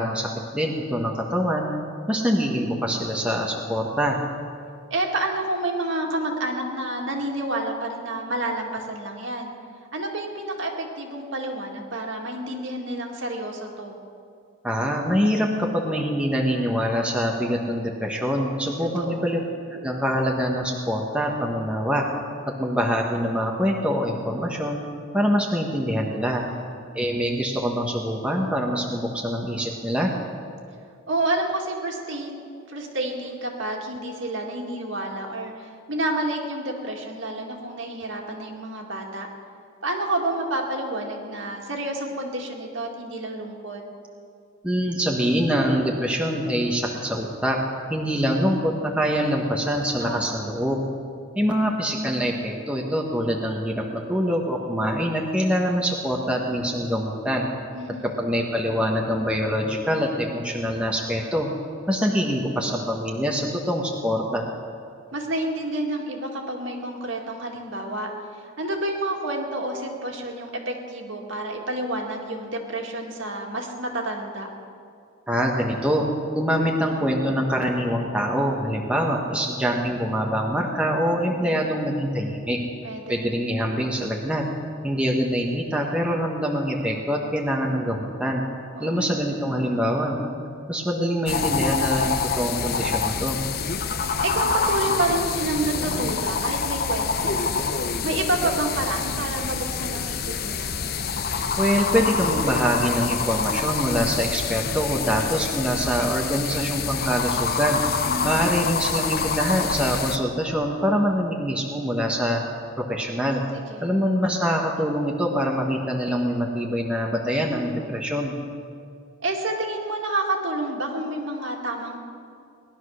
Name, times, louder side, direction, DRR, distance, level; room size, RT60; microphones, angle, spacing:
voice 1, 0.0-1.7 2.1-4.2 14.6-19.4 19.7-22.1 22.6-24.8 25.1-26.4 26.9-30.1 44.6-47.6 47.9-50.8 51.3-57.5 58.2-61.5 61.9-64.5 75.3-76.1 76.3-82.6 83.1-84.4 84.8-88.4 88.8-90.3 90.7-93.4 101.6-107.8 108.2-112.4 112.8-113.4 113.8-118.4, equal, 5° right, -1 dB, 1.3 m, -24 dB
voice 2, 4.9-9.5 9.9-14.0 19.0-19.3 26.3-26.7 31.1-32.3 32.7-39.3 39.8-43.8 50.0-50.4 57.7-58.2 65.1-74.5 82.8-83.2 88.7-89.2 94.2-97.5 98.0-100.7 108.0-108.5 113.7-113.9 119.2-122.0, right 2 dB, 60° right, 1 dB, 2.2 m, -29 dB
sound 1, 91.3-110.2, left 5 dB, 45° left, 0.6 m, -26 dB
19.0 x 12.0 x 6.4 m, 2.4 s
head